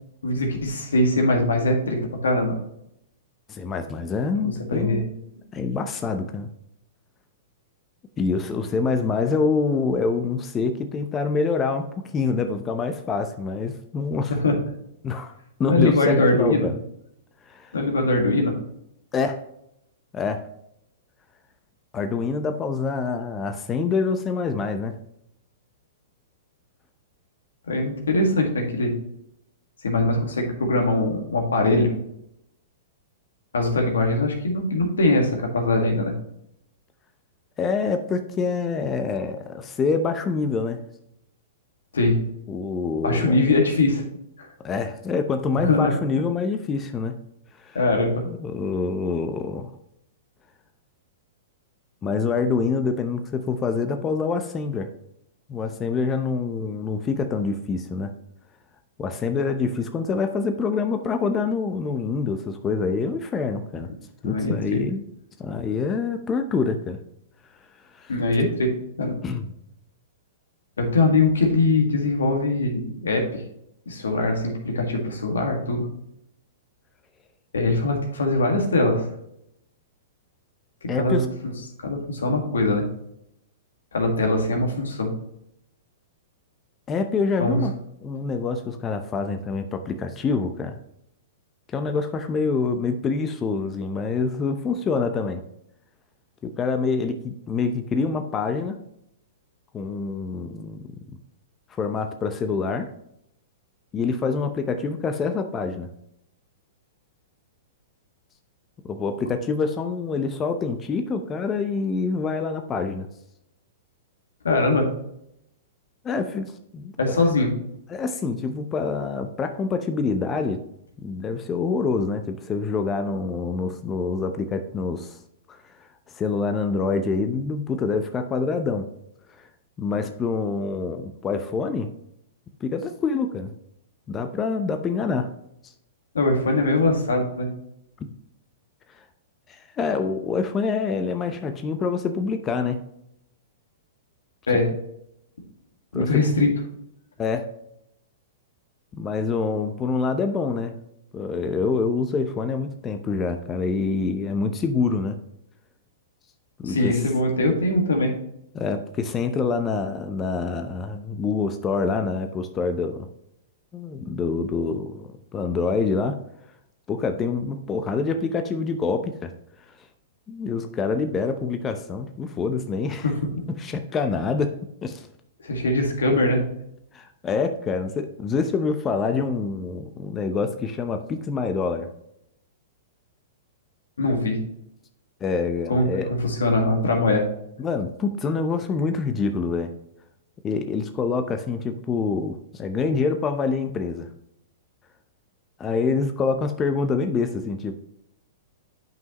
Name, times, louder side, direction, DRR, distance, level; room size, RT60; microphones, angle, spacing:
voice 1, 0.2-2.6 4.4-5.0 14.3-14.6 15.7-16.7 17.7-18.6 27.7-29.0 29.8-31.9 33.5-36.1 41.9-42.2 43.0-44.0 45.6-46.0 47.8-48.3 64.2-64.8 68.1-69.2 70.8-73.4 73.9-75.9 77.5-79.1 80.8-81.2 81.8-82.9 83.9-85.1 87.4-87.6 114.4-114.9 117.0-117.5 136.1-137.5 144.5-144.7 145.9-146.5 156.7-158.1 173.0-173.2 175.4-176.4 184.0-184.4 185.7-187.3, left 2 dB, 85° left, 3 dB, 1.7 m, -22 dB
voice 2, 3.5-5.2 5.5-6.5 8.2-11.9 12.1-14.4 15.0-15.3 15.6-16.7 17.5-17.7 19.1-19.4 20.1-20.4 21.9-24.9 37.6-40.8 42.5-43.4 44.6-47.1 47.6-47.8 48.3-49.7 52.0-54.9 55.5-58.1 59.0-63.9 64.2-65.0 65.4-67.0 67.9-68.1 69.2-69.5 80.9-81.3 86.9-87.7 88.0-90.8 91.7-95.4 96.4-98.8 99.7-100.8 101.7-102.9 103.9-105.9 108.8-113.1 116.0-116.5 116.7-117.2 117.9-120.6 121.0-125.2 125.5-128.8 129.4-129.5 129.8-131.9 132.6-133.5 134.1-135.3 135.6-135.7 139.0-139.1 139.5-142.8 145.9-146.1 147.2-147.5 148.9-150.7 151.1-155.2 156.6-156.9 158.5-163.1 163.7-166.2 166.9-169.3 170.3-173.1 173.6-174.5 174.8-175.1 176.9-181.9 185.2-186.1 187.6-189.7 190.4-194.1 195.6-197.7, left 4 dB, 25° left, 7 dB, 0.7 m, -26 dB
9.0 x 5.5 x 3.0 m, 0.77 s
hypercardioid pair, 115°, 0 cm